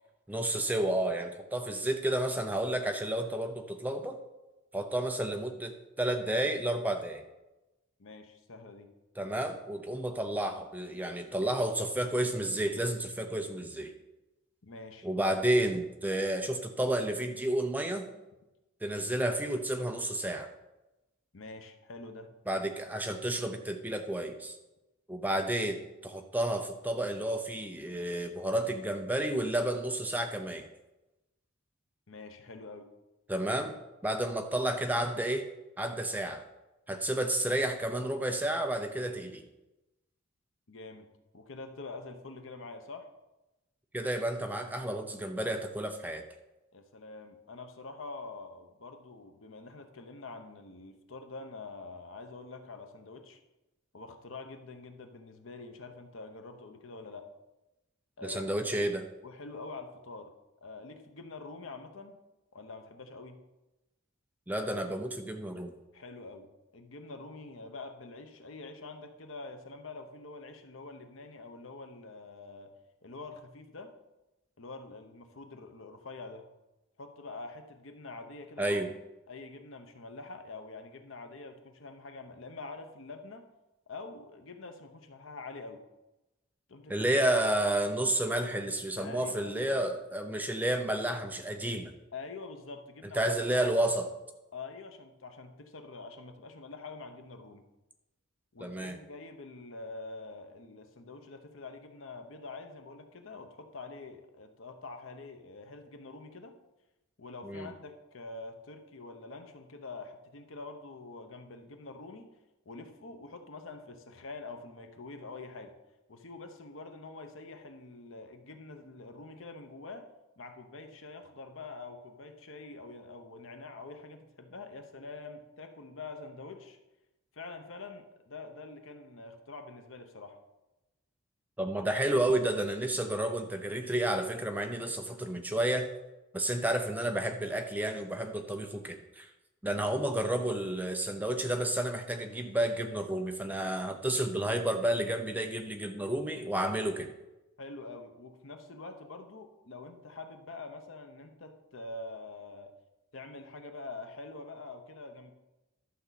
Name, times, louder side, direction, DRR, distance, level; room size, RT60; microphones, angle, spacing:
voice 1, 0.3-4.2 4.7-7.2 9.2-13.9 15.0-18.0 18.8-20.5 22.5-24.5 25.1-30.7 33.3-33.8 34.0-35.5 35.8-36.4 36.9-39.4 43.9-46.2 58.2-59.0 64.5-65.8 78.6-78.9 86.9-91.9 93.1-94.1 98.6-99.0 107.4-107.7 131.6-135.9 136.3-139.3 139.6-147.1, right 1 dB, 10° right, 5 dB, 0.6 m, -31 dB
voice 2, 8.0-8.9 14.6-15.1 21.3-22.3 32.1-32.9 40.7-43.1 46.7-53.4 53.9-57.3 58.2-58.9 59.2-60.3 60.6-62.2 62.5-63.4 65.9-72.7 73.0-73.9 74.6-76.5 77.0-78.8 79.3-83.5 83.9-85.8 86.7-87.1 89.0-89.5 92.1-93.2 93.5-93.8 94.5-97.6 98.5-106.5 107.2-112.3 112.7-115.7 116.1-120.1 120.4-126.8 127.3-130.4 147.6-152.7 153.1-155.3, left 3 dB, 70° left, 6 dB, 0.9 m, -45 dB
11.5 x 6.9 x 4.1 m, 1.0 s
head